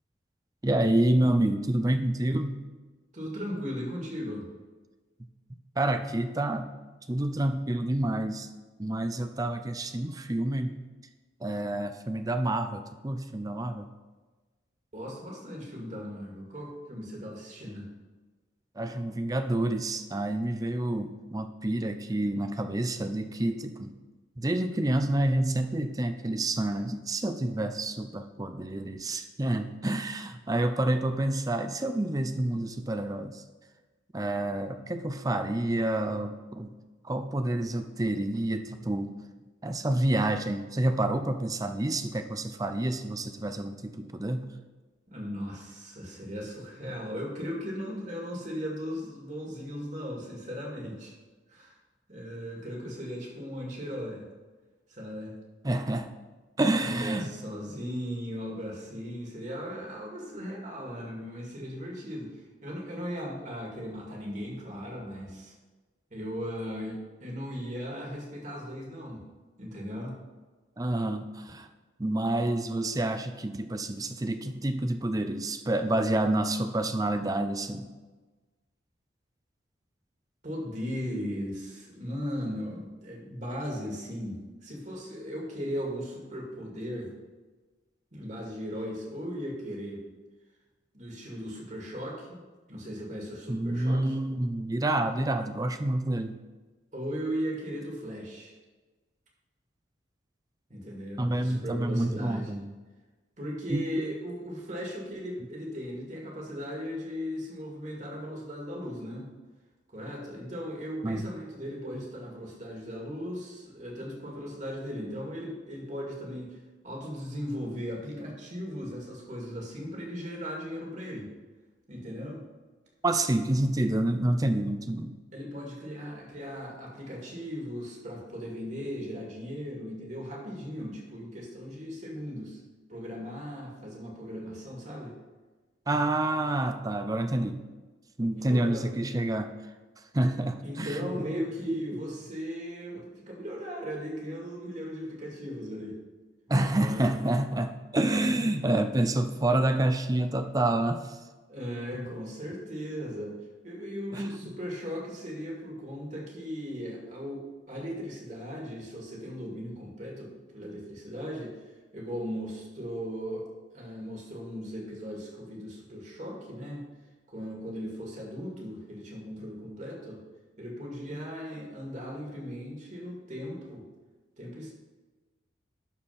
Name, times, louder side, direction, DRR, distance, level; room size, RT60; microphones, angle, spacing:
voice 1, 0.6-2.6 5.8-6.7 7.1-8.5 8.8-10.8 11.4-13.9 18.8-23.9 24.4-33.4 34.1-36.8 37.0-39.1 39.6-44.6 55.6-56.2 56.6-57.3 70.8-71.7 72.0-77.9 93.5-96.3 101.2-102.7 103.7-103.8 111.0-111.3 111.9-112.0 123.0-125.2 135.9-137.6 138.2-139.5 140.1-142.0 146.5-151.2 154.1-154.5, right 1 dB, 20° right, 8 dB, 0.5 m, -28 dB
voice 2, 3.1-4.5 14.9-17.9 45.1-51.1 51.5-51.8 52.1-54.2 54.9-55.3 56.8-65.5 66.1-69.2 69.6-70.2 80.4-87.1 88.1-90.0 90.9-92.4 92.7-94.1 96.9-98.5 100.7-102.5 103.4-109.3 109.9-116.6 116.8-121.3 121.9-122.4 125.3-132.6 132.9-135.1 138.3-138.9 140.6-146.0 146.8-147.1 151.5-153.3 153.6-161.6 161.9-163.5 163.7-166.9 167.3-170.2 170.6-173.8 174.4-174.7, equal, 40° right, -1 dB, 2.1 m, -37 dB
11.5 x 4.4 x 5.6 m, 1.3 s
head